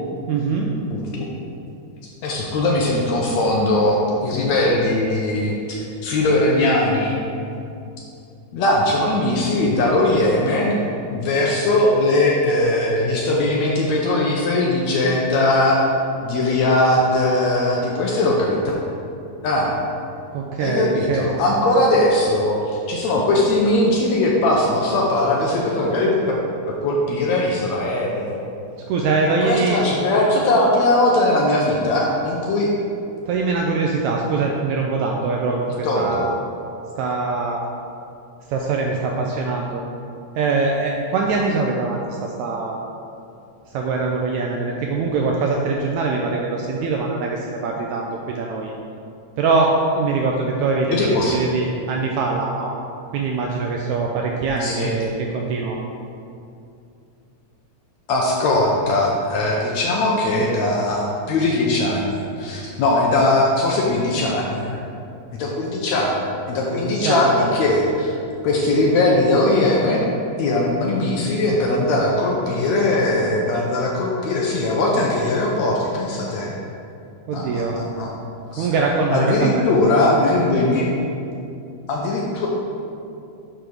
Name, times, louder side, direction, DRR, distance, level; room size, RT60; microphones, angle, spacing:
voice 1, 0.3-0.7 20.3-21.3 28.9-29.8 33.3-36.4 37.0-37.6 38.5-39.8 40.4-42.8 43.7-48.7 49.4-52.7 53.1-55.8 66.7-67.5 77.3-77.8 78.5-79.6, right 4 dB, 80° right, 0 dB, 1.7 m, -23 dB
voice 2, 0.9-1.3 2.2-7.2 8.5-10.8 11.1-15.8 16.2-18.7 19.4-19.8 20.6-26.4 26.7-28.4 29.3-32.7 35.8-36.3 50.9-51.4 54.6-54.9 58.1-64.8 65.3-66.2 66.5-68.1 68.4-70.0 70.4-76.5 77.3-78.1 78.5-78.7 79.1-80.9 81.9-82.5, left 2 dB, 70° left, -2 dB, 1.8 m, -20 dB
6.8 x 5.0 x 6.0 m, 2.6 s
omnidirectional pair, 3.8 m